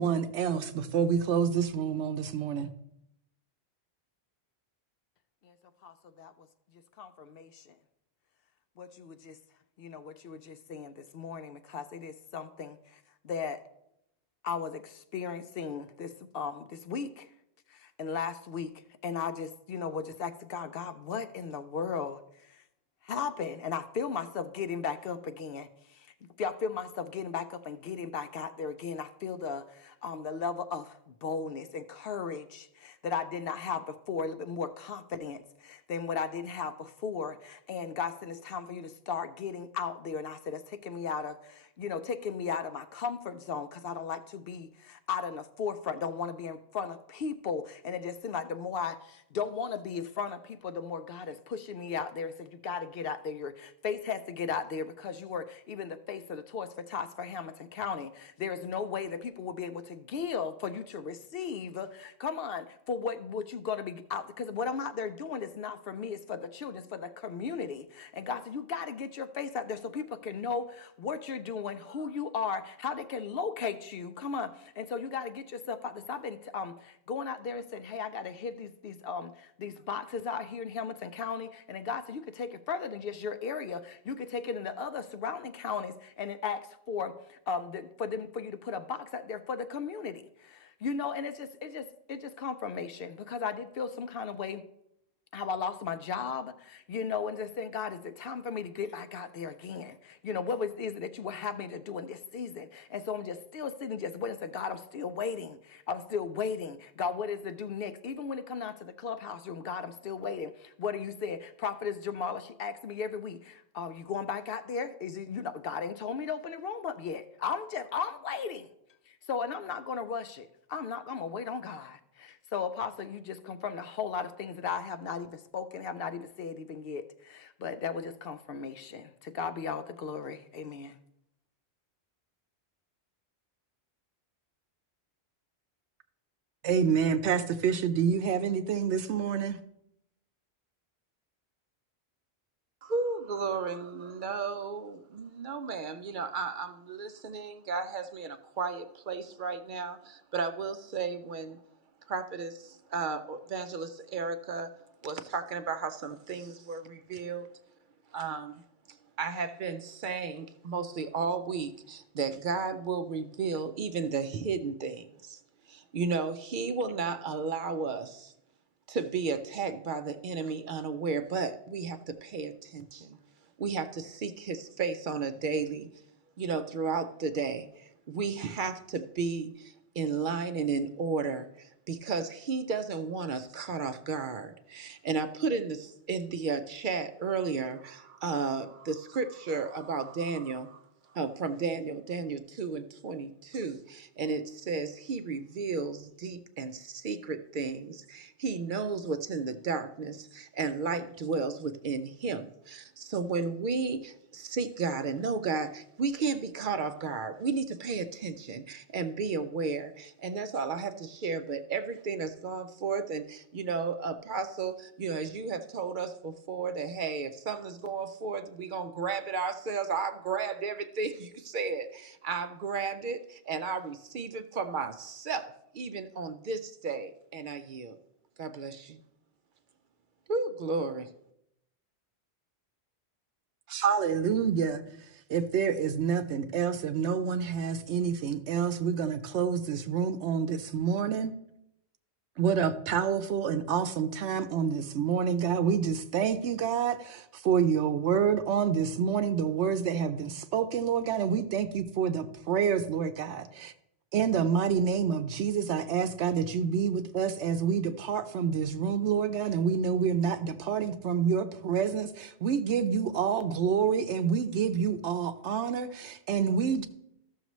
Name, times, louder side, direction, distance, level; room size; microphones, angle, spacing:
voice 1, 0.0-2.7 136.6-139.6 233.7-234.8 235.3-241.3 242.4-253.7 254.1-266.9, right 7 dB, 85° right, 0.9 m, -28 dB
voice 2, 5.8-6.3 7.0-7.7 8.8-9.4 9.8-12.8 13.2-13.6 14.4-17.3 17.7-18.7 19.0-22.2 23.0-26.1 26.4-94.6 95.3-118.7 119.1-131.0, left 6 dB, 65° left, 0.7 m, -36 dB
voice 3, 142.8-151.6 152.1-154.7 155.0-157.5 158.1-158.6 158.9-165.4 165.7-168.3 168.9-173.2 173.6-175.9 176.4-190.8 191.1-228.0 228.4-229.0 230.3-231.1, right 5 dB, 55° right, 0.6 m, -33 dB
14.0 x 6.5 x 3.0 m
omnidirectional pair, 1.1 m